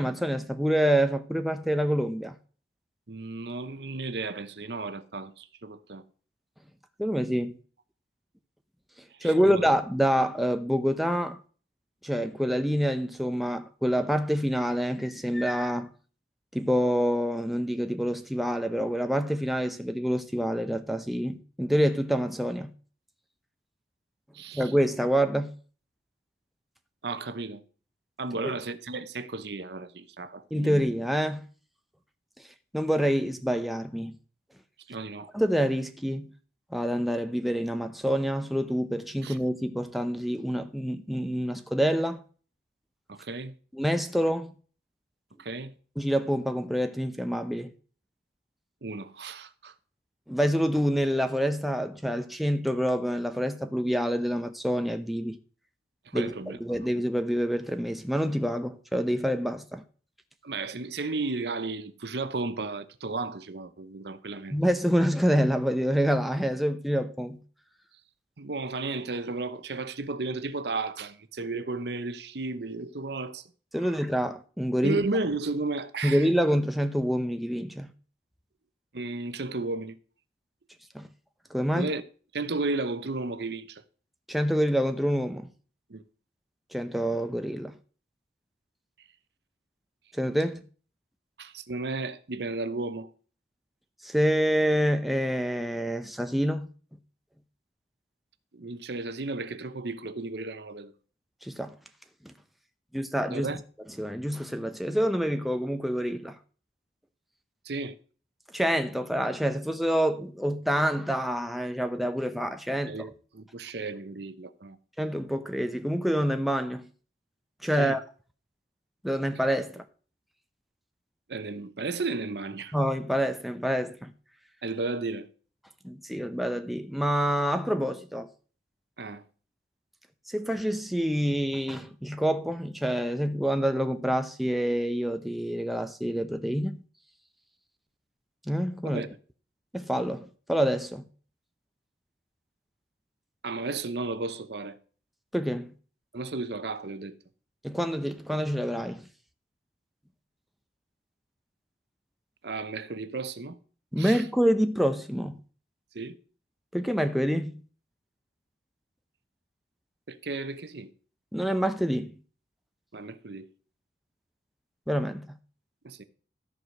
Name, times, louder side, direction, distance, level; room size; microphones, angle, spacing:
voice 1, 0.0-2.3 7.0-7.6 9.2-11.4 12.0-15.9 16.5-22.7 24.5-25.5 28.4-28.5 30.5-31.4 32.7-34.2 35.3-36.3 36.7-42.2 43.7-44.5 46.0-47.7 50.3-55.4 56.1-56.3 56.6-59.8 64.5-67.4 73.7-75.0 76.0-77.9 80.9-81.1 81.5-81.9 84.3-85.5 86.7-87.7 90.1-90.6 94.0-96.7 101.4-101.7 102.2-102.3 102.9-103.5 104.0-106.4 108.5-113.0 115.0-116.8 117.6-118.0 119.0-119.8 122.7-124.1 125.8-128.3 130.3-136.8 138.5-139.0 139.7-141.0 145.3-145.7 147.6-149.0 153.9-155.4 156.7-157.5 161.3-162.1 164.9-165.4, equal, ahead, 0.7 m, -27 dB
voice 2, 3.1-6.0 9.2-9.7 24.3-24.7 27.0-27.6 28.2-30.8 34.9-35.3 39.2-39.4 43.1-43.5 45.4-45.7 48.8-49.7 56.1-56.6 60.4-64.6 68.4-73.4 73.8-74.0 74.8-76.3 78.9-80.0 81.7-82.0 82.3-83.8 85.9-86.0 91.4-93.1 98.5-100.9 103.3-103.6 107.6-107.9 112.9-114.8 117.8-118.0 121.3-122.8 124.6-125.3 129.0-129.2 138.8-139.1 143.4-144.8 146.1-147.1 152.4-153.6 154.0-154.2 155.9-156.2 160.1-160.9 162.9-163.5 165.8-166.0, right 3 dB, 75° right, 0.8 m, -34 dB
13.5 x 4.7 x 6.5 m
head